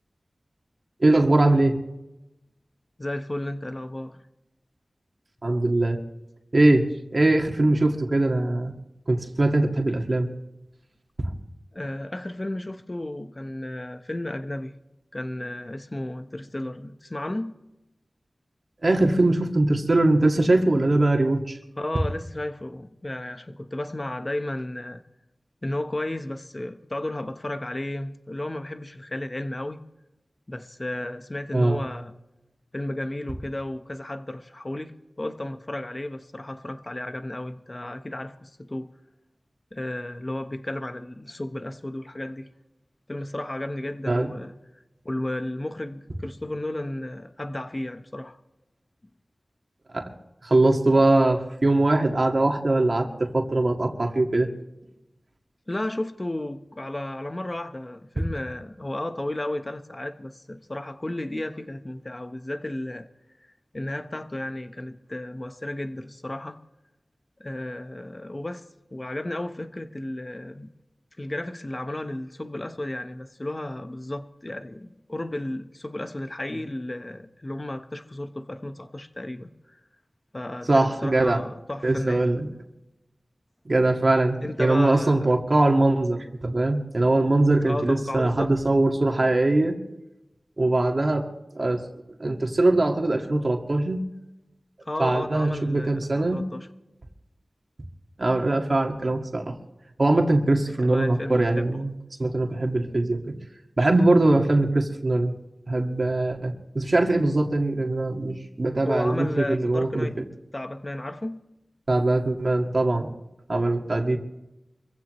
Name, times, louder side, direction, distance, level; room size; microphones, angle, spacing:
voice 1, 1.0-1.8 5.4-6.0 6.5-6.9 7.1-8.7 9.1-10.3 11.2-11.3 18.8-21.6 31.5-31.8 44.1-44.3 49.9-50.1 50.4-54.5 80.7-81.4 81.8-82.5 83.7-89.8 90.6-91.3 91.6-91.8 92.2-94.0 95.0-96.4 98.2-99.6 100.0-101.9 102.2-103.4 103.8-105.3 105.7-110.1 111.9-113.1 113.5-114.2, right 2 dB, 50° right, 2.0 m, -21 dB
voice 2, 3.0-4.3 11.7-14.8 15.1-17.6 21.8-25.0 25.6-29.8 30.5-32.1 32.7-38.9 39.7-42.5 43.1-44.5 45.0-48.4 55.7-63.1 63.7-66.6 67.4-68.6 68.9-70.7 71.2-79.8 80.3-82.3 84.4-85.3 87.6-88.6 94.8-96.7 100.7-101.8 108.8-110.2 110.5-111.4, left 1 dB, 35° left, 1.1 m, -33 dB
25.0 x 15.5 x 3.2 m
cardioid pair, 45°, 0 cm